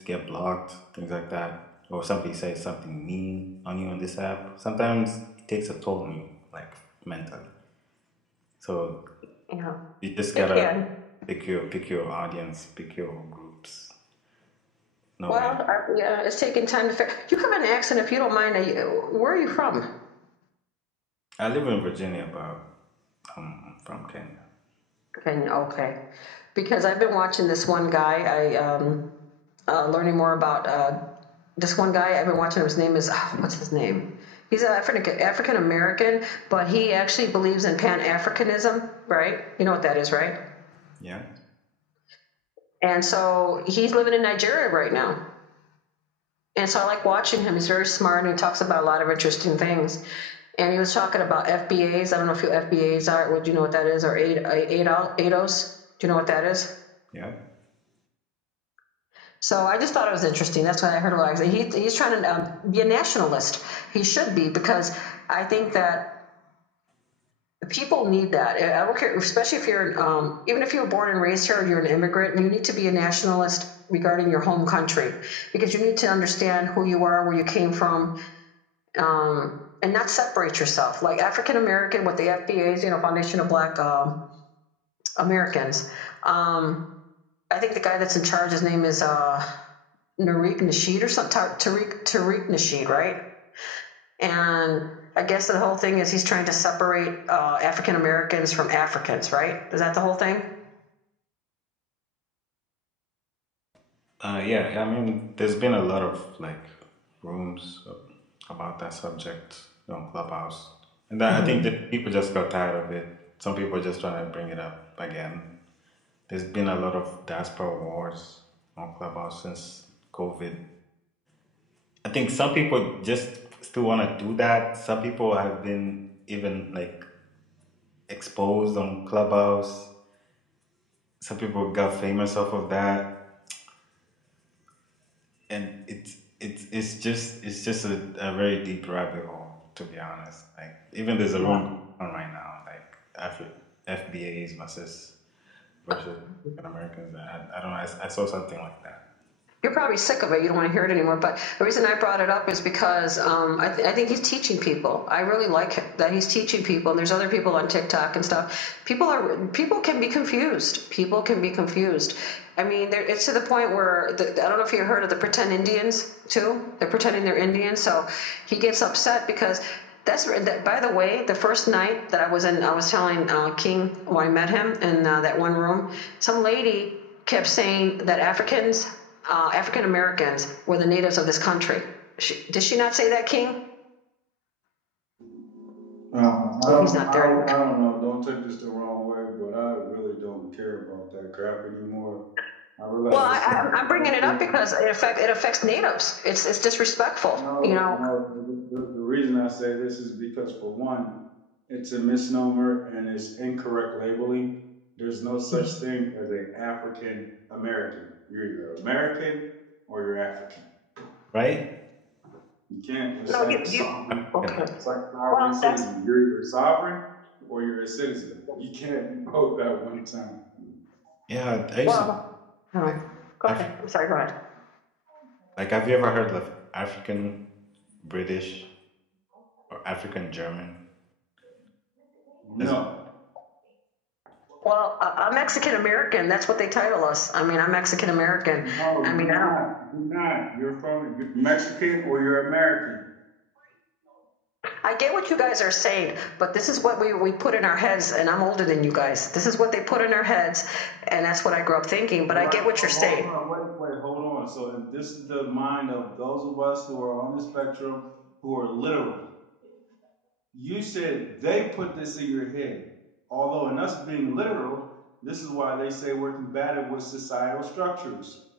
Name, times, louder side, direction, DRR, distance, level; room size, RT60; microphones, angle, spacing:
voice 1, 0.1-1.5 1.9-5.2 5.5-6.2 6.5-6.6 7.1-7.4 8.6-8.9 10.2-10.6 11.3-13.9 15.2-15.5 21.4-22.5 23.2-24.3 41.0-41.3 57.1-57.3 104.2-106.7 107.2-108.0 108.5-110.7 111.1-111.6 111.9-113.0 113.4-114.7 115.0-115.4 116.3-118.4 118.8-119.8 120.1-120.5 122.0-123.3 123.7-125.9 126.3-126.9 128.1-129.9 131.2-133.0 135.5-136.1 136.4-140.3 140.6-141.7 142.0-142.8 143.1-143.5 143.9-145.1 145.9-146.1 146.6-149.0 211.3-211.6 214.4-214.6 221.3-222.0 222.9-223.0 223.5-223.6 225.6-226.4 226.7-227.3 228.0-228.7 229.7-230.7 232.6-232.7, left 1 dB, ahead, 1 dB, 0.6 m, -29 dB
voice 2, 9.5-9.8 10.5-10.8 15.3-19.9 25.2-29.0 29.7-31.0 31.6-38.8 39.1-40.3 42.8-45.2 46.6-55.7 56.0-56.7 59.2-66.0 67.7-73.6 73.9-78.3 78.9-79.5 79.8-84.1 85.2-86.8 87.5-89.7 90.2-93.1 93.5-93.9 94.2-94.8 95.2-100.5 111.3-111.6 141.4-141.6 146.3-146.5 149.6-176.9 177.3-178.9 179.2-181.9 182.2-183.6 186.7-187.4 192.4-192.5 193.1-198.0 205.5-205.6 213.3-213.8 214.3-214.7 215.3-215.7 218.5-218.6 221.9-222.1 222.7-223.0 223.4-223.6 223.9-224.3 234.6-239.5 244.6-253.2, left 10 dB, 70° left, 8 dB, 0.4 m, -23 dB
voice 3, 185.2-192.2 192.8-193.4 193.9-194.4 197.4-201.1 201.7-204.5 205.0-207.2 207.5-209.4 209.9-210.6 211.0-211.1 212.7-214.2 214.8-217.0 217.4-220.3 220.6-220.8 225.1-225.2 225.5-225.6 228.4-228.5 229.3-229.4 229.7-229.8 231.4-231.5 232.3-232.9 238.6-243.0 244.0-244.2 252.3-258.0 258.4-259.2 259.6-259.7 260.5-262.8 263.3-264.8 265.2-268.4, right 3 dB, 65° right, 0 dB, 1.0 m, -27 dB
5.1 x 2.8 x 2.3 m, 0.90 s
supercardioid pair, 105°, 6 cm